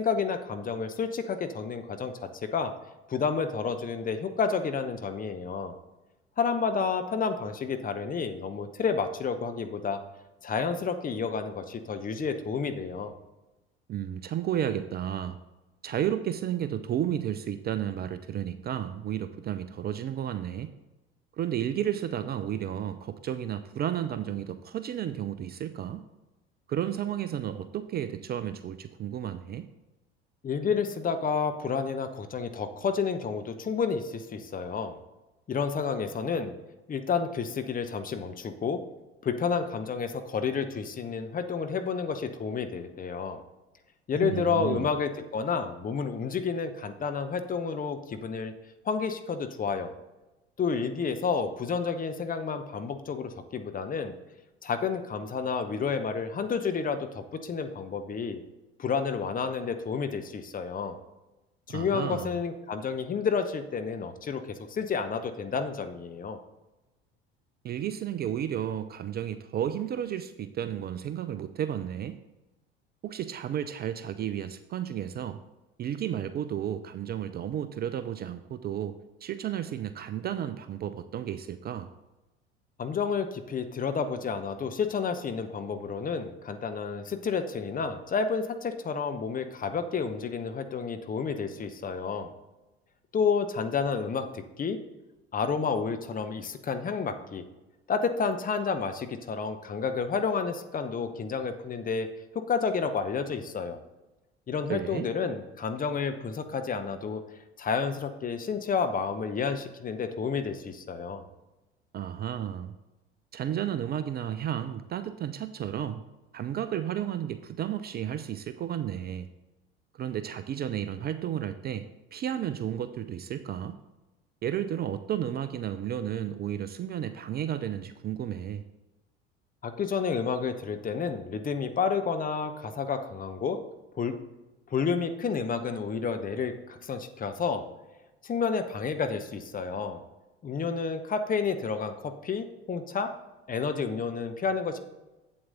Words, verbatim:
생각이나 감정을 솔직하게 적는 과정 자체가 부담을 덜어주는 데 효과적이라는 점이에요. 사람마다 편한 방식이 다르니 너무 틀에 맞추려고 하기보다 자연스럽게 이어가는 것이 더 유지에 도움이 돼요. 음, 참고해야겠다. 자유롭게 쓰는 게 더 도움이 될 수 있다는 말을 들으니까 오히려 부담이 덜어지는 것 같네. 그런데 일기를 쓰다가 오히려 걱정이나 불안한 감정이 더 커지는 경우도 있을까? 그런 상황에서는 어떻게 대처하면 좋을지 궁금하네. 일기를 쓰다가 불안이나 걱정이 더 커지는 경우도 충분히 있을 수 있어요. 이런 상황에서는 일단 글쓰기를 잠시 멈추고 불편한 감정에서 거리를 둘 수 있는 활동을 해보는 것이 도움이 되- 돼요. 예를 들어 음, 음악을 듣거나 몸을 움직이는 간단한 활동으로 기분을 환기시켜도 좋아요. 또 일기에서 부정적인 생각만 반복적으로 적기보다는 작은 감사나 위로의 말을 한두 줄이라도 덧붙이는 방법이 불안을 완화하는 데 도움이 될 수 있어요. 중요한 아하. 것은 감정이 힘들어질 때는 억지로 계속 쓰지 않아도 된다는 점이에요. 일기 쓰는 게 오히려 감정이 더 힘들어질 수도 있다는 건 생각을 못 해봤네. 혹시 잠을 잘 자기 위한 습관 중에서 일기 말고도 감정을 너무 들여다보지 않고도 실천할 수 있는 간단한 방법 어떤 게 있을까? 감정을 깊이 들여다보지 않아도 실천할 수 있는 방법으로는 간단한 스트레칭이나 짧은 산책처럼 몸을 가볍게 움직이는 활동이 도움이 될 수 있어요. 또 잔잔한 음악 듣기, 아로마 오일처럼 익숙한 향 맡기, 따뜻한 차 한잔 마시기처럼 감각을 활용하는 습관도 긴장을 푸는데 효과적이라고 알려져 있어요. 이런 그래? 활동들은 감정을 분석하지 않아도 자연스럽게 신체와 마음을 이완시키는 데 도움이 될 수 있어요. 아하. 잔잔한 음악이나 향, 따뜻한 차처럼 감각을 활용하는 게 부담 없이 할 수 있을 것 같네. 그런데 자기 전에 이런 활동을 할 때 피하면 좋은 것들도 있을까? 예를 들어 어떤 음악이나 음료는 오히려 숙면에 방해가 되는지 궁금해. 자기 전에 음악을 들을 때는 리듬이 빠르거나 가사가 강한 곳, 볼, 볼륨이 큰 음악은 오히려 뇌를 각성시켜서 숙면에 방해가 될 수 있어요. 음료는 카페인이 들어간 커피, 홍차, 에너지 음료는 피하는 것이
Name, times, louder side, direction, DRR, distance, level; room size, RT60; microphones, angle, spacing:
voice 1, 0.0-2.7 3.1-5.8 6.4-10.0 10.4-13.1 30.4-35.0 35.5-36.5 36.9-38.8 39.2-43.4 44.1-48.5 48.8-49.9 50.6-54.1 54.6-58.4 58.8-61.0 61.7-66.4 82.8-92.3 93.1-94.8 95.3-97.4 97.9-102.1 102.5-103.8 104.5-107.2 107.6-111.2 129.6-133.6 134.0-134.2 134.7-137.7 138.2-140.0 140.4-143.1 143.5-144.8, left 5 dB, 25° left, 8 dB, 0.9 m, -30 dB
voice 2, 13.9-15.4 15.8-20.7 21.4-26.0 26.7-29.7 44.2-44.9 61.7-62.4 67.6-72.2 73.0-75.4 75.8-81.9 104.7-105.1 111.9-112.7 113.3-116.0 116.3-119.3 119.9-121.9 122.1-123.8 124.4-128.6, right 10 dB, 30° right, 11 dB, 0.5 m, -32 dB
8.0 x 7.8 x 4.0 m, 1.0 s
figure-of-eight pair, 65°, 32 cm